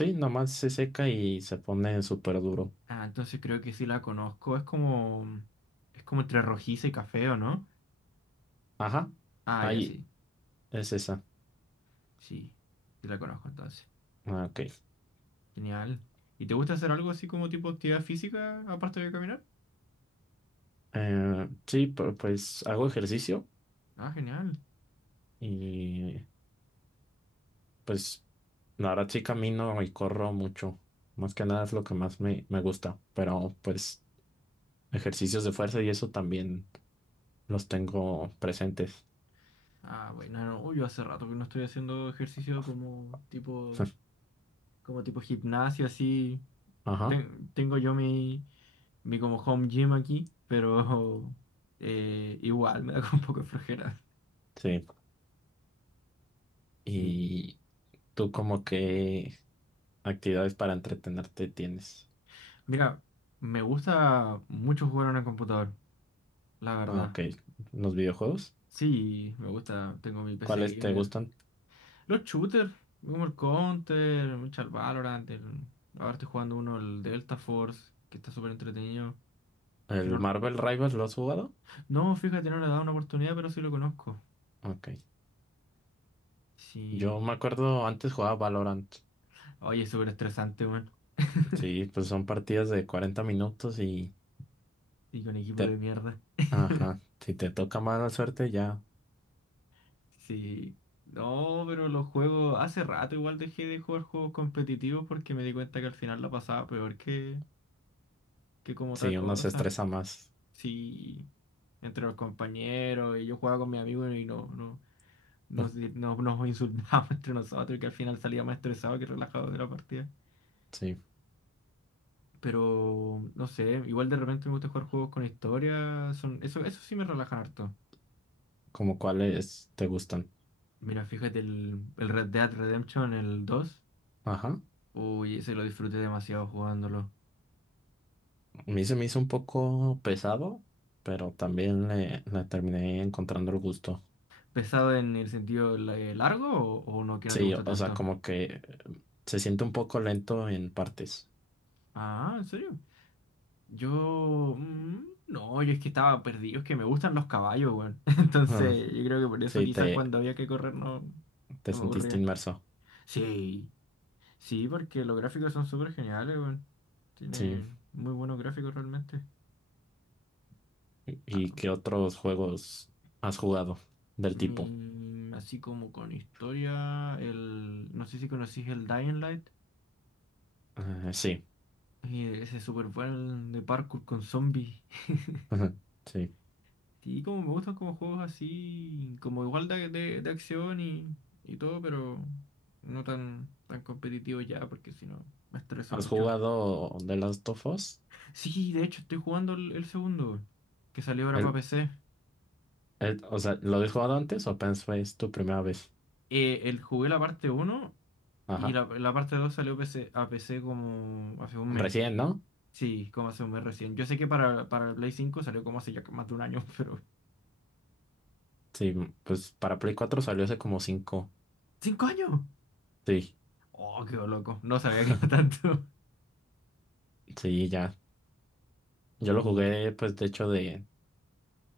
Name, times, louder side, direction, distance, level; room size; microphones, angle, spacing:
voice 1, 0.0-2.7 8.8-9.1 9.6-9.9 10.7-11.2 14.3-14.8 20.9-23.4 25.4-26.2 27.9-28.2 28.8-30.8 31.2-33.9 34.9-36.6 37.5-39.0 43.7-43.9 46.9-47.2 54.6-54.8 56.9-57.5 58.2-59.4 60.0-62.0 66.9-67.3 67.7-68.5 70.5-71.3 79.9-81.5 84.6-85.0 86.9-88.8 91.6-94.1 95.6-95.7 96.5-96.9 97.3-98.8 109.0-110.2 115.6-115.7 120.8-121.0 128.7-130.2 134.3-134.6 138.7-140.6 141.1-144.0 147.3-149.0 149.3-151.2 158.5-158.7 159.5-160.0 161.6-162.6 167.3-167.7 171.1-172.8 173.2-173.8 174.2-174.7 180.8-181.4 185.5-185.7 186.1-186.3 195.9-197.9 201.3-201.5 203.0-205.9 208.5-208.7 211.7-212.4 218.7-221.3 223.1-223.3 224.9-225.2 227.4-227.9 229.2-230.8, equal, ahead, 0.4 m, -31 dB
voice 2, 2.9-5.4 6.1-7.6 9.5-10.0 12.3-12.5 13.0-13.8 15.6-16.0 16.4-19.4 24.0-24.6 39.8-43.9 44.9-46.4 47.1-48.4 49.0-51.4 51.8-54.0 57.0-57.2 62.3-63.0 63.4-65.7 66.6-67.1 68.8-71.1 71.7-72.8 73.0-75.7 75.9-77.8 78.2-79.1 80.0-80.2 81.7-84.2 86.6-87.2 89.3-90.8 91.2-91.7 95.1-96.9 100.3-100.7 101.1-107.4 108.7-109.6 110.6-111.3 111.8-114.8 115.5-120.1 122.4-127.7 130.8-133.7 134.9-137.1 144.5-148.0 151.9-152.8 153.7-161.2 161.7-162.2 163.1-163.7 164.4-166.6 167.2-169.2 171.5-171.6 174.3-179.4 182.0-185.4 187.0-191.1 191.5-192.4 192.8-195.2 195.5-196.3 198.2-200.4 200.9-201.9 206.3-207.9 208.6-211.9 212.8-217.0 221.8-222.5 223.8-225.9 229.2-229.6, left 3 dB, 90° left, 0.7 m, -32 dB
3.7 x 3.2 x 2.4 m
head